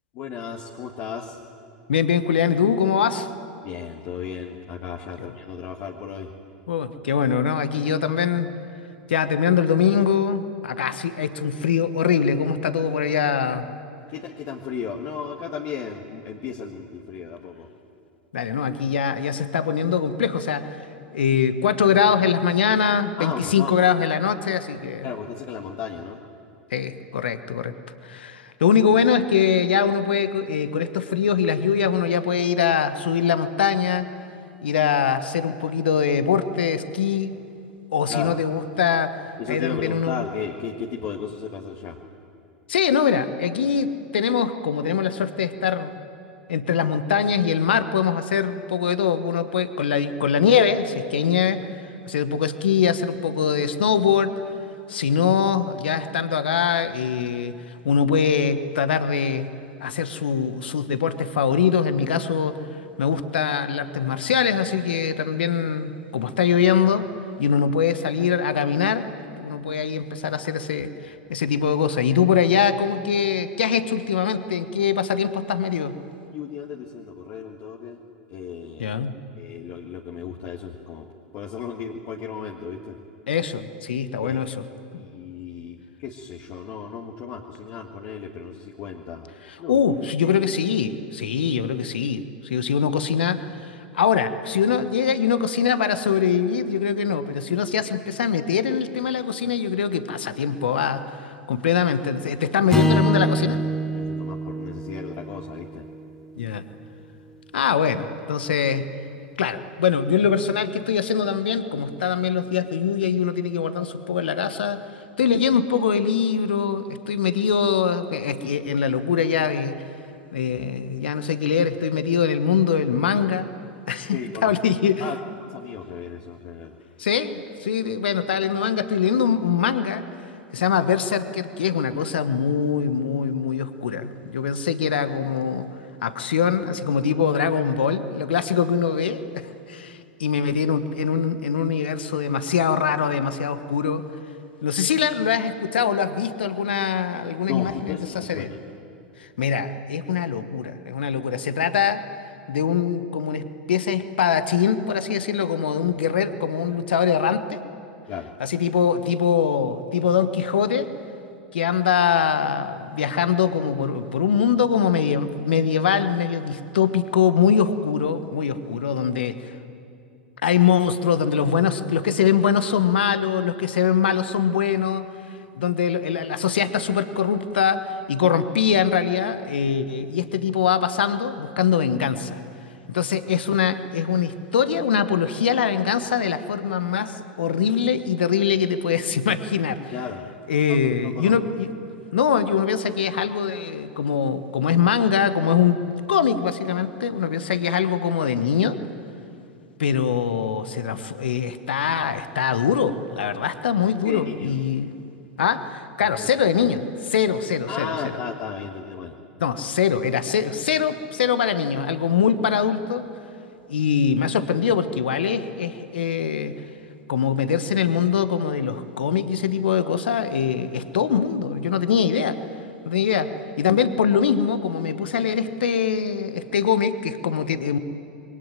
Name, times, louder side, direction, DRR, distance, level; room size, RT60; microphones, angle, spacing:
voice 1, 0.1-1.4 3.6-6.3 14.1-17.7 23.2-23.7 25.0-26.2 38.1-38.4 39.4-42.0 76.3-78.0 78.3-78.9 79.4-81.1 81.3-82.9 84.2-84.4 85.0-89.3 89.6-89.8 90.2-90.3 103.9-105.9 124.1-124.5 125.0-126.7 147.5-148.6 158.1-158.3 189.9-190.2 191.0-191.3 204.0-204.5 206.0-206.3 207.7-209.1, left 7 dB, 50° left, 1 dB, 1.9 m, -34 dB
voice 2, 1.9-3.3 5.2-5.3 6.7-8.5 9.1-13.7 18.3-20.8 21.1-25.1 26.7-27.7 28.0-34.1 34.6-37.3 37.9-39.2 39.5-40.2 42.7-45.9 46.5-51.6 52.1-54.3 54.9-57.5 57.8-59.5 59.8-62.5 63.0-67.0 67.4-69.1 69.4-76.0 78.8-79.2 83.3-84.5 89.7-93.4 93.9-103.6 106.4-106.6 107.5-108.9 109.4-114.8 115.2-119.8 120.3-123.5 123.9-125.1 127.0-130.0 130.5-135.7 136.0-144.0 144.6-148.5 149.2-152.0 152.5-157.6 158.4-160.9 161.5-169.5 170.4-175.1 175.5-177.8 178.1-182.4 182.9-189.9 190.5-191.7 192.1-195.8 196.1-198.8 199.8-204.9 205.4-208.2 209.4-213.1 213.7-216.6 217.1-222.4 222.8-223.3 223.6-227.8, left 8 dB, 75° left, 12 dB, 1.2 m, -22 dB
Strum, 102.7-107.0, right 1 dB, 10° left, 1.3 m, -26 dB
26.0 x 22.0 x 9.2 m, 2.6 s
hypercardioid pair, 85°, 6 cm